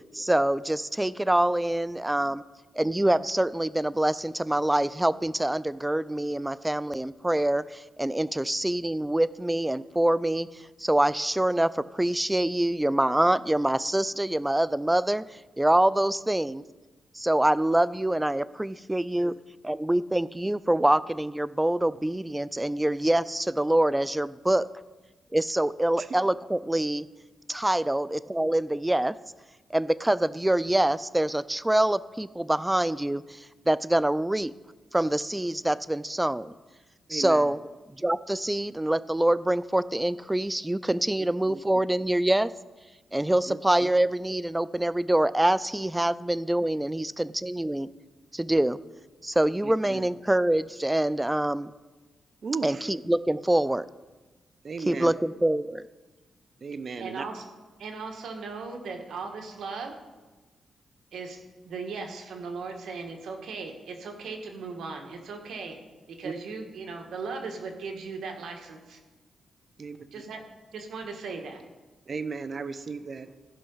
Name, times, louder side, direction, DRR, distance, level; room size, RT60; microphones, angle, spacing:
voice 1, 0.1-2.4 2.8-15.2 15.6-16.6 17.1-19.3 19.6-24.7 25.3-27.1 27.5-29.1 29.7-34.5 34.9-36.5 37.1-37.6 38.0-42.5 43.1-47.9 48.3-48.8 49.2-51.7 52.6-53.8 54.9-55.8, right 1 dB, 10° right, 17 dB, 0.3 m, -25 dB
voice 2, 37.1-37.5 41.2-41.6 43.5-43.9 49.6-50.1 52.4-52.9 54.6-55.1 56.6-57.3 66.2-66.3 69.8-70.0 72.1-73.3, right 4 dB, 50° right, 12 dB, 0.6 m, -36 dB
voice 3, 57.0-57.4 57.8-59.9 61.1-65.8 66.1-69.0 70.1-70.4 70.7-71.6, right 4 dB, 80° right, 4 dB, 1.4 m, -38 dB
15.0 x 5.6 x 5.5 m, 1.2 s
cardioid pair, 85°, 0 cm